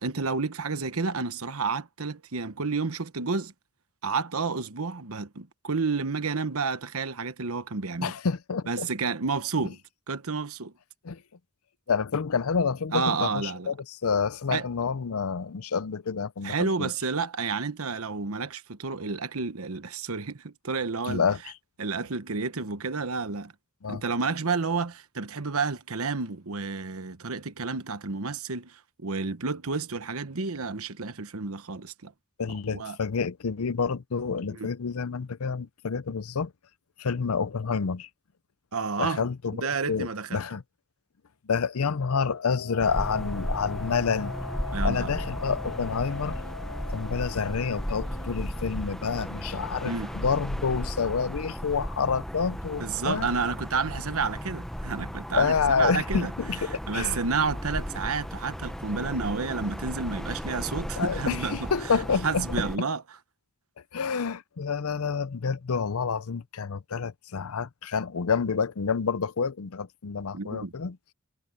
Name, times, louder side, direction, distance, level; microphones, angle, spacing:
voice 1, 0.0-3.5 4.0-8.1 8.7-9.8 10.1-10.7 12.9-13.7 14.5-14.6 16.4-21.2 21.8-23.5 23.9-32.1 32.7-33.0 34.5-34.7 38.7-39.3 39.6-40.4 44.7-45.1 49.8-50.1 52.8-56.3 56.9-61.6 62.2-63.0 70.3-70.7, right 4 dB, 75° right, 1.1 m, -30 dB
voice 2, 8.0-8.9 11.0-11.2 11.9-16.9 21.0-21.4 23.8-24.0 32.4-36.5 37.0-38.1 39.0-40.6 41.4-53.3 55.3-57.2 61.0-62.7 63.9-71.0, left 5 dB, 80° left, 0.6 m, -28 dB
sound 1, 42.8-62.8, equal, ahead, 0.9 m, -35 dB
Wind instrument woodwind instrument, 43.6-51.5, left 2 dB, 60° left, 2.1 m, -50 dB
head